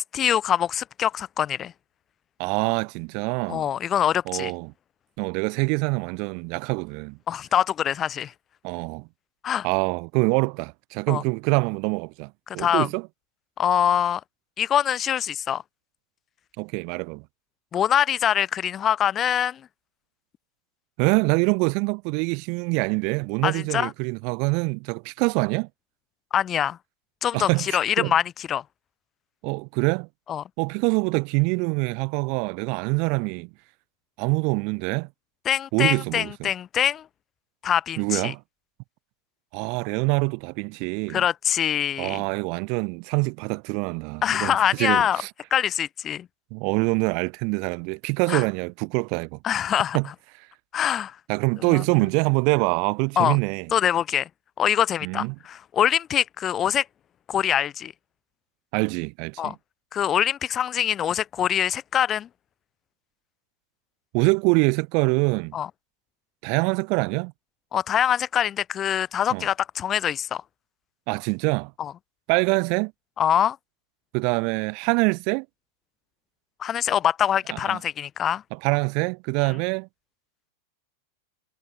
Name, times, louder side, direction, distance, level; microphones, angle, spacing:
voice 1, 0.0-1.7 3.5-4.5 7.3-8.3 9.4-9.7 11.1-11.2 12.5-12.9 13.6-14.2 14.6-15.6 17.7-19.6 23.4-23.9 26.3-26.8 27.2-28.6 30.3-30.4 35.4-37.1 37.6-38.3 41.1-42.2 44.2-45.2 45.5-46.3 48.3-48.4 49.4-50.0 50.7-51.2 51.6-51.8 53.2-53.4 53.7-54.3 54.6-56.9 57.3-57.9 59.4-59.5 59.9-62.3 65.5-65.7 67.7-70.4 71.8-71.9 73.2-73.6 76.6-78.4, left 9 dB, 25° left, 4.9 m, -24 dB
voice 2, 2.4-3.7 4.3-4.7 5.2-7.2 8.6-9.1 9.6-13.1 16.6-17.2 21.0-25.7 27.3-28.1 29.4-30.1 30.6-33.5 34.2-35.1 35.7-36.5 38.0-38.4 39.5-41.2 42.0-45.3 46.5-49.4 49.9-50.1 51.3-53.7 55.0-55.3 58.7-59.5 64.1-65.6 66.4-67.3 69.3-69.5 71.1-71.7 72.3-72.9 74.1-75.4 77.5-77.8 78.5-79.9, right 34 dB, 45° right, 6.2 m, -25 dB
figure-of-eight pair, 90°, 0 cm